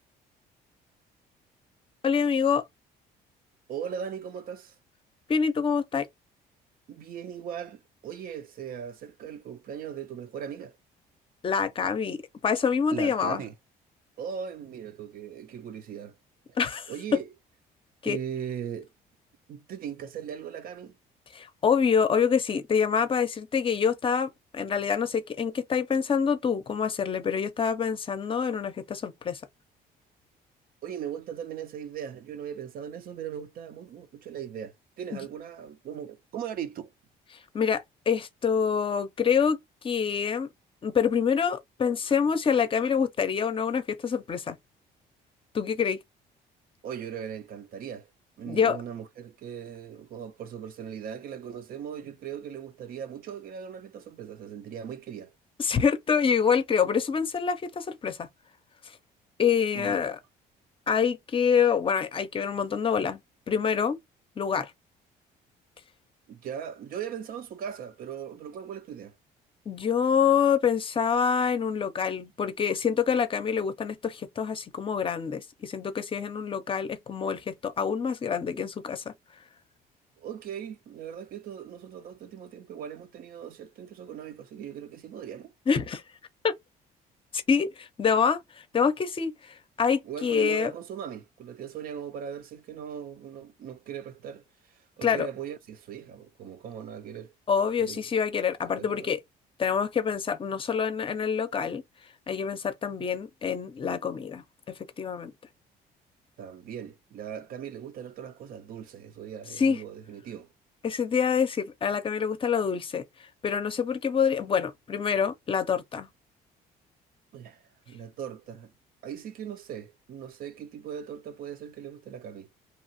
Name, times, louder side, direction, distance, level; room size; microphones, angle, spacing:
voice 1, 2.0-2.6 5.3-6.1 11.4-13.4 16.6-17.2 18.0-18.2 21.3-29.4 35.1-35.2 37.5-40.5 40.8-44.6 45.5-46.0 48.5-48.8 55.6-58.3 59.4-60.2 60.9-63.2 63.5-64.0 64.4-64.7 69.7-79.1 85.7-86.0 86.4-86.5 87.3-90.7 95.0-95.3 97.5-99.2 99.6-101.8 102.3-104.4 105.0-105.3 109.6-109.8 110.8-113.0 113.4-116.1, left 6 dB, 30° left, 0.6 m, -26 dB
voice 2, 3.7-4.7 6.9-10.8 12.9-13.5 14.2-16.2 16.5-16.6 16.9-17.3 18.0-18.9 19.5-21.0 30.8-36.9 46.8-48.1 48.4-55.3 59.7-60.0 66.3-69.1 80.2-85.5 90.0-97.3 97.8-98.0 98.7-99.1 106.4-110.5 117.3-118.7 119.0-122.5, right 8 dB, 60° right, 0.6 m, -39 dB
2.9 x 2.4 x 2.7 m
cardioid pair, 110°, 17 cm